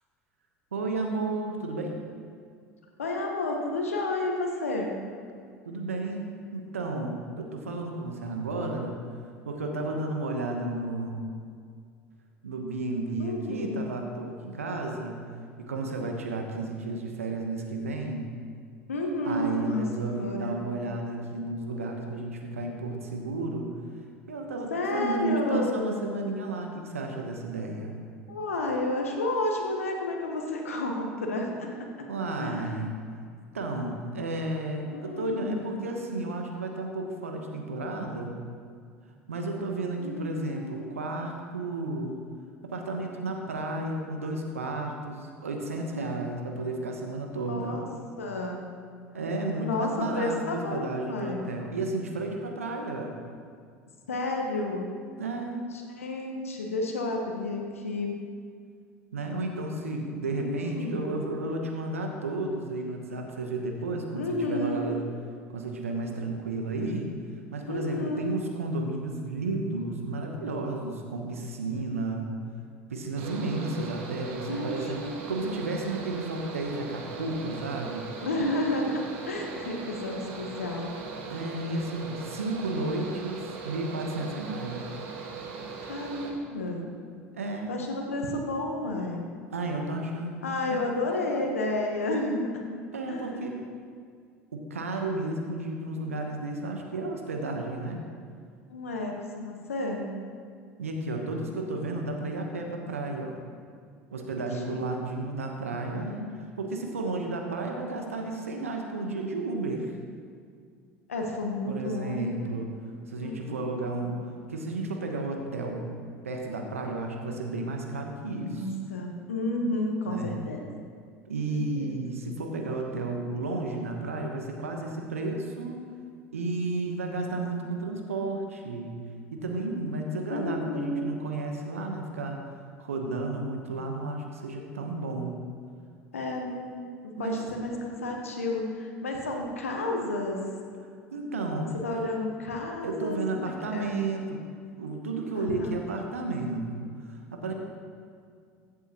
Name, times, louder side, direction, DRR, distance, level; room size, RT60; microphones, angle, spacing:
voice 1, 0.7-2.0 5.6-9.0 9.5-11.3 12.4-15.2 15.6-18.3 19.2-23.7 24.3-28.0 32.1-32.9 33.5-38.3 39.3-42.2 42.6-47.8 49.1-53.2 55.2-55.7 59.1-65.0 65.5-67.1 67.5-72.3 72.9-75.0 75.3-78.1 81.3-84.8 87.3-87.7 89.5-90.4 90.7-90.8 92.9-93.6 94.5-98.0 100.8-103.4 104.1-109.9 111.7-112.7 113.1-115.8 116.2-118.5 120.0-120.4 121.3-125.9 126.3-129.0 129.3-132.4 132.8-135.4 137.2-137.5 141.1-142.0 142.8-144.4 144.8-147.5, right 2 dB, 90° right, 2 dB, 1.0 m, -32 dB
voice 2, 3.0-5.0 13.2-13.8 18.9-19.9 20.1-20.6 24.7-26.0 28.3-32.1 32.4-32.8 34.9-35.7 40.0-40.9 45.9-46.1 47.5-47.8 48.2-48.6 49.6-51.5 54.1-54.9 55.7-58.2 60.3-61.1 64.1-64.9 67.7-68.3 74.5-75.1 78.2-80.9 85.8-86.9 87.7-89.2 90.4-92.6 93.1-93.4 98.7-100.2 104.5-104.9 105.8-106.0 111.1-112.5 113.2-113.6 118.4-120.6 121.7-122.0 130.3-131.1 136.1-140.4 141.8-143.2 143.4-143.9 145.3-145.7 146.2-146.3, left 2 dB, 85° left, 1 dB, 1.1 m, -31 dB
Mechanical fan, 73.2-86.3, right 4 dB, 70° right, 1.4 m, -40 dB
15.5 x 7.5 x 3.0 m, 2.1 s
hypercardioid pair, 75°, 7 cm